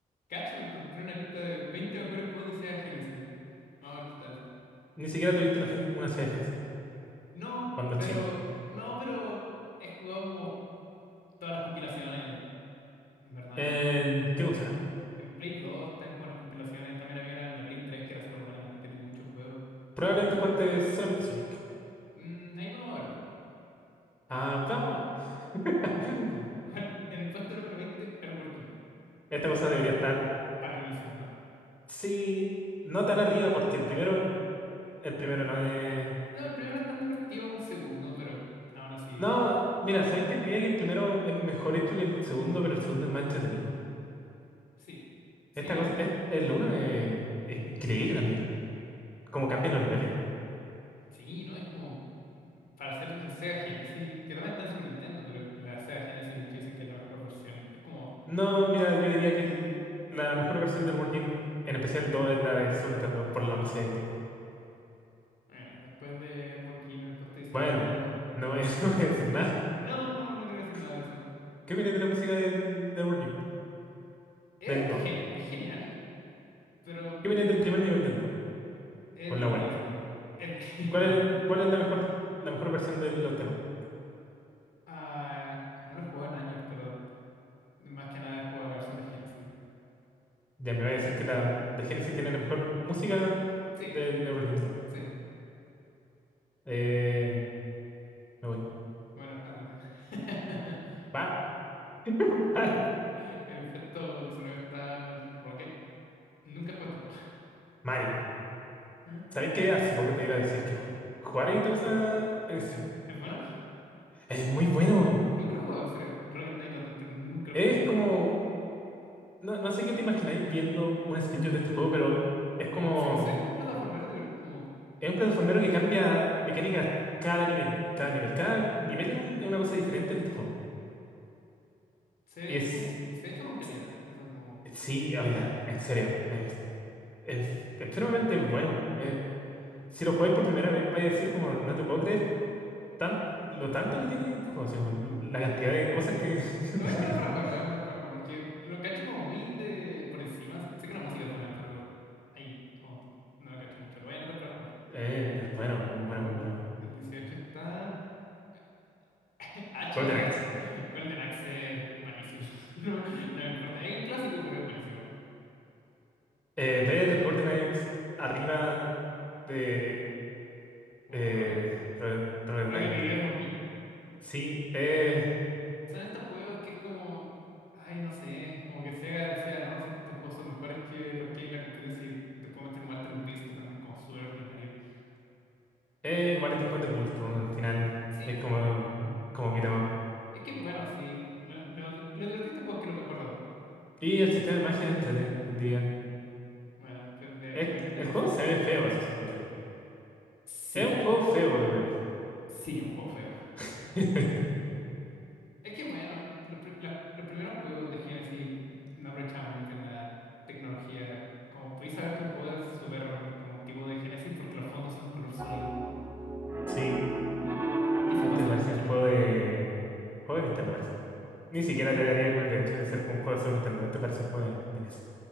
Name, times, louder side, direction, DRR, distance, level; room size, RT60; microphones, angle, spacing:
voice 1, 0.3-3.2 3.8-4.4 7.3-8.4 8.7-9.4 9.8-10.6 11.4-12.4 13.2-13.8 15.2-19.6 22.1-23.2 24.3-24.5 26.7-28.7 30.6-31.3 36.3-38.4 38.7-39.4 44.8-45.0 45.6-45.9 51.1-52.0 52.8-58.1 65.5-68.1 69.8-71.2 74.6-76.0 76.8-77.6 79.2-79.9 80.4-81.2 84.9-85.6 85.9-86.9 87.8-89.5 93.8-94.0 94.9-95.1 99.2-101.1 102.6-102.8 103.2-105.7 106.4-107.3 109.0-109.3 113.1-113.6 115.4-117.8 123.0-124.6 132.3-132.8 133.1-134.6 146.7-151.8 152.3-153.0 153.4-154.7 156.0-156.4 156.8-157.9 159.4-165.1 171.1-171.6 172.6-173.6 175.9-177.3 177.7-184.7 188.1-188.5 190.3-193.4 195.7-195.8 196.8-198.1 200.5-200.9 202.5-203.6 205.6-210.1 210.5-211.2 211.5-215.7 218.1-219.2 221.7-221.9, left 1 dB, 75° left, -3 dB, 3.5 m, -39 dB
voice 2, 5.0-6.6 7.8-8.0 13.6-14.8 20.0-21.4 24.3-26.5 29.3-30.3 31.9-32.5 32.8-34.2 35.0-36.1 39.2-43.7 45.6-48.5 49.3-50.2 58.3-59.7 60.1-61.4 61.7-64.1 67.5-67.9 68.3-69.5 71.7-73.4 74.7-75.0 77.2-78.3 79.3-79.7 80.9-81.2 81.5-82.0 82.4-83.6 90.6-93.5 93.9-94.7 96.7-97.4 98.4-98.6 101.1-101.4 102.1-102.7 107.8-108.2 109.3-110.9 111.2-112.9 114.3-115.2 117.5-118.4 119.4-122.2 122.7-123.4 125.0-126.9 127.2-130.5 132.5-132.6 134.7-136.5 137.2-137.5 137.8-139.2 139.9-142.2 143.0-143.1 143.4-147.1 154.9-156.7 160.0-160.2 166.6-167.8 168.2-168.9 169.4-170.0 171.1-171.7 172.0-172.9 174.2-175.3 186.0-187.9 188.3-189.8 194.0-195.8 197.5-197.7 198.0-199.4 200.7-201.9 203.6-204.2 216.7-217.0 218.2-219.9 220.3-220.9 221.5-225.0, equal, 10° left, -3 dB, 3.5 m, -29 dB
Piano, 215.4-218.8, right 2 dB, 15° right, 0.7 m, -31 dB
12.0 x 12.0 x 7.7 m, 2.9 s
wide cardioid pair, 120°, 15 cm